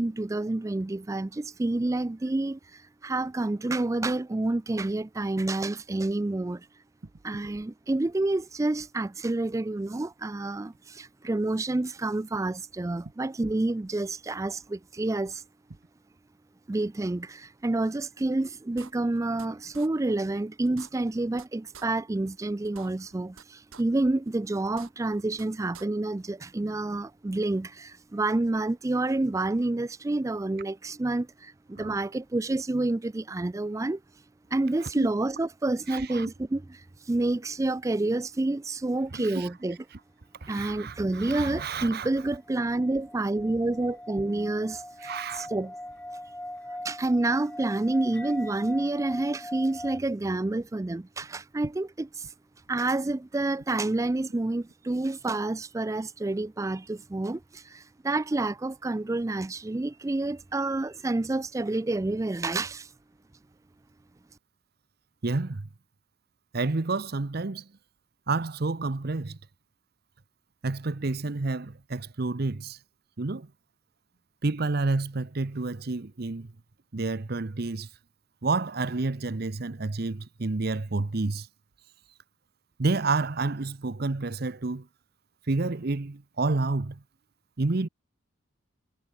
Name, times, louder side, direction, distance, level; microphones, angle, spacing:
voice 1, 0.0-6.7 7.2-15.4 16.7-34.0 34.5-39.8 40.5-45.7 46.8-52.3 52.7-62.9, right 2 dB, 15° right, 0.3 m, -29 dB
sound 1, 18.3-18.4 18.8-19.5 19.7-19.9 20.3-20.4 20.6-21.5 21.7-21.9 22.3-22.4 22.6-23.4 23.7-23.8 24.3-24.4 24.6-25.5 25.7-25.9, right 7 dB, 90° right, 1.9 m, -48 dB
voice 2, 35.9-36.3 39.1-39.5 40.4-42.1 45.0-45.5 65.2-65.7 66.5-67.7 68.3-69.4 70.6-72.8 73.2-73.5 74.4-76.5 76.9-77.9 78.4-81.5 82.8-84.9 85.5-87.0 87.6-87.9, right 3 dB, 50° right, 0.8 m, -29 dB
sound 2, 41.6-50.0, left 1 dB, 5° left, 2.0 m, -41 dB
head